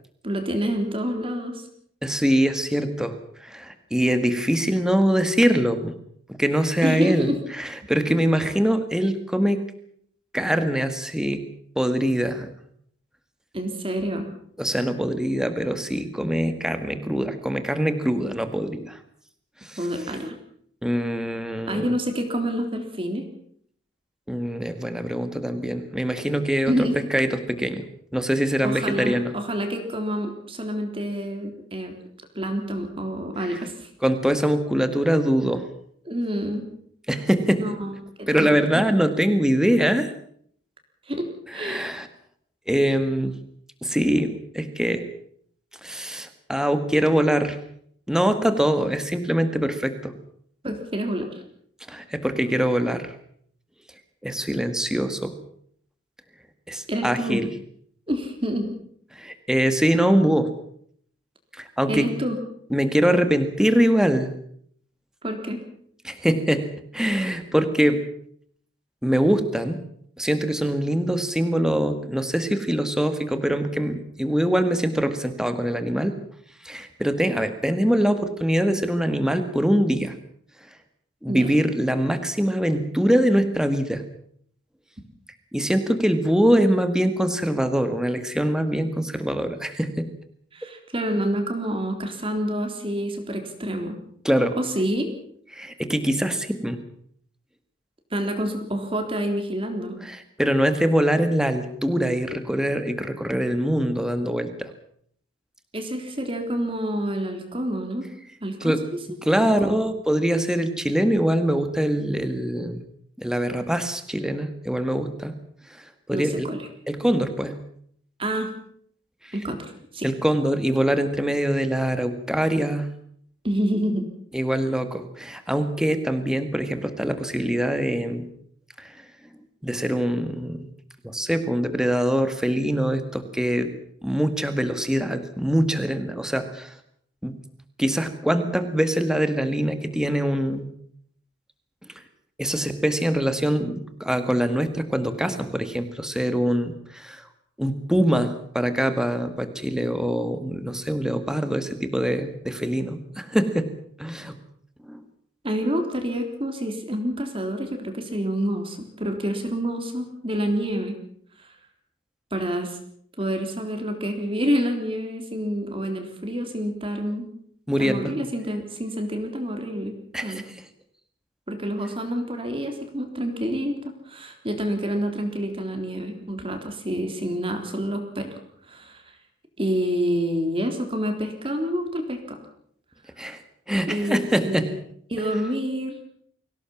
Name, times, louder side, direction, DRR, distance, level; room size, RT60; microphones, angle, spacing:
voice 1, 0.2-1.6 6.8-7.4 13.5-14.3 19.8-20.4 21.7-23.3 26.7-27.0 28.6-32.0 32.3-33.9 36.1-36.7 37.6-37.9 38.2-38.5 41.1-41.3 41.5-41.9 50.6-51.4 56.9-57.4 58.1-58.7 61.9-62.4 65.2-65.6 81.3-81.6 90.5-94.0 94.6-95.1 98.1-100.0 105.7-108.1 108.4-108.8 109.6-109.8 116.1-116.6 118.2-118.5 119.3-120.1 123.4-124.1 155.4-161.0 161.4-161.5 162.3-162.8 163.2-167.3 167.8-170.0 170.2-170.4 171.5-178.4 178.7-179.0 179.6-182.4 183.8-184.7 185.1-186.1, equal, 30° right, 5 dB, 3.6 m, -28 dB
voice 2, 2.0-3.1 3.4-5.9 6.3-9.6 10.3-11.4 11.8-12.5 14.6-19.0 19.6-19.8 20.8-21.9 24.3-27.8 28.1-29.3 33.5-33.6 34.0-35.7 37.1-37.6 38.3-40.1 41.5-42.1 42.7-43.3 43.8-45.1 45.8-47.6 48.1-50.1 51.9-53.1 54.2-55.3 56.7-57.5 59.1-60.5 61.5-62.1 62.7-64.3 66.0-66.7 66.9-68.0 69.0-69.8 70.2-76.1 76.6-80.1 81.2-84.0 85.5-90.1 94.2-94.6 95.5-96.8 100.0-104.7 108.6-108.8 109.2-112.8 113.2-115.4 115.7-116.5 116.9-117.6 119.2-119.4 120.0-122.9 124.3-128.3 128.8-128.9 129.6-130.7 131.0-133.7 134.0-136.7 137.2-137.4 137.8-140.7 142.4-147.2 147.6-153.7 154.0-154.4 154.8-155.0 167.7-168.1 170.1-170.4 183.2-183.4 183.7-184.7, equal, 5° right, 8 dB, 1.9 m, -23 dB
24.0 x 17.5 x 7.3 m, 0.64 s
head